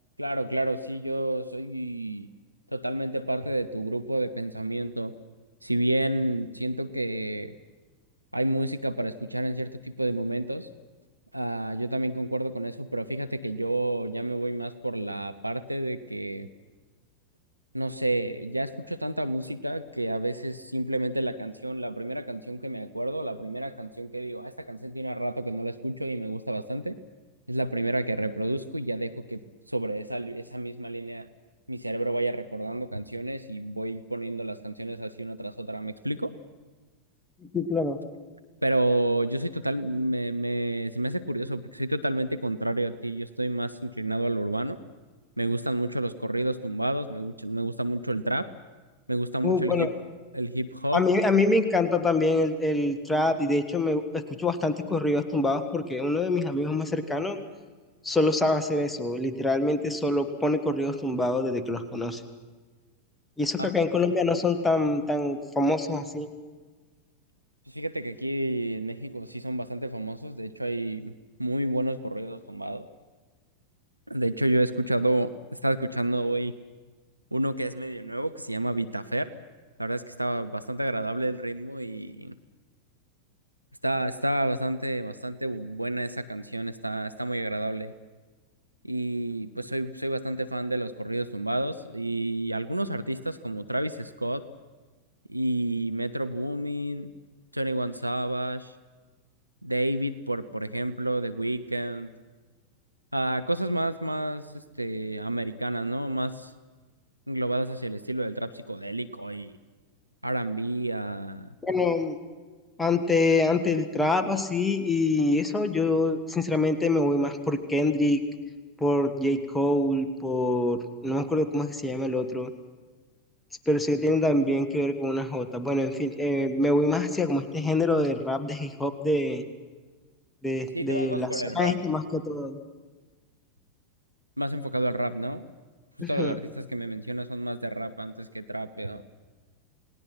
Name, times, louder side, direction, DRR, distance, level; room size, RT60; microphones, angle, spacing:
voice 1, 0.2-2.3 2.7-5.1 5.6-7.5 8.3-10.7 11.3-16.5 17.7-27.0 27.5-31.3 31.7-36.3 38.6-44.8 45.4-48.5 49.1-49.9 50.3-51.1 63.6-63.7 67.7-71.1 71.4-72.9 74.1-76.5 77.3-79.3 79.8-82.4 83.8-87.9 88.8-94.4 95.3-97.1 97.5-98.7 99.6-102.1 103.1-106.5 107.3-109.5 110.2-111.5 130.7-131.8 134.4-135.4 136.1-139.0, right 1 dB, 85° right, 10 dB, 0.7 m, -30 dB
voice 2, 37.5-38.0 49.4-49.9 50.9-57.4 58.0-62.2 63.4-66.3 111.6-112.2 112.8-118.2 118.8-122.5 123.7-129.4 130.4-132.6 136.0-136.4, left 2 dB, 10° left, 9 dB, 1.6 m, -25 dB
28.5 x 19.0 x 6.0 m, 1.4 s
figure-of-eight pair, 90°, 0 cm